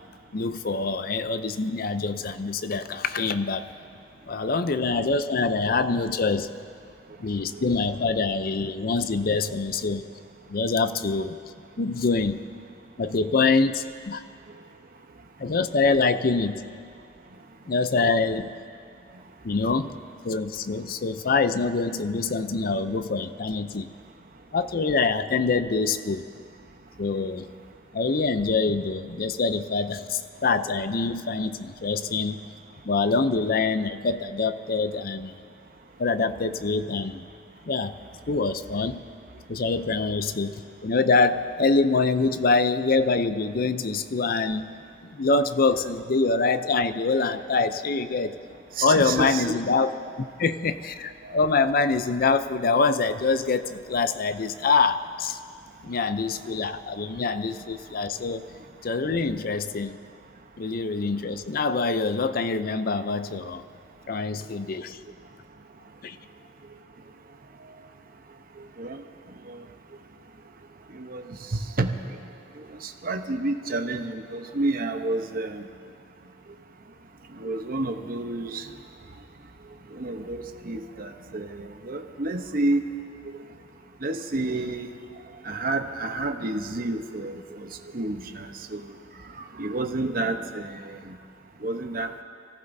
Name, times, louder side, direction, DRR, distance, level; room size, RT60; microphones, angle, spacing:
voice 1, 0.3-3.7 4.3-6.5 7.2-10.0 10.5-11.4 11.8-12.4 13.0-14.2 15.4-16.6 17.7-18.5 19.4-19.9 20.2-23.9 24.5-26.2 27.0-27.5 27.9-32.4 32.8-35.4 36.0-37.2 37.7-37.9 38.3-39.0 39.5-44.7 45.0-48.4 48.8-49.9 50.2-55.4 55.8-58.5 58.8-60.0 60.6-63.6 64.1-65.0 66.0-66.2, left 4 dB, 50° left, 11 dB, 0.5 m, -25 dB
voice 2, 48.8-49.5 51.2-51.3 68.8-69.0 69.5-69.6 70.9-71.2 71.5-71.9 72.8-75.6 77.4-78.6 80.0-82.8 84.0-84.9 85.4-87.7 87.9-88.8 89.6-91.1 91.6-92.2, right 2 dB, 50° right, 5 dB, 0.9 m, -29 dB
28.0 x 14.5 x 2.7 m, 2.3 s
head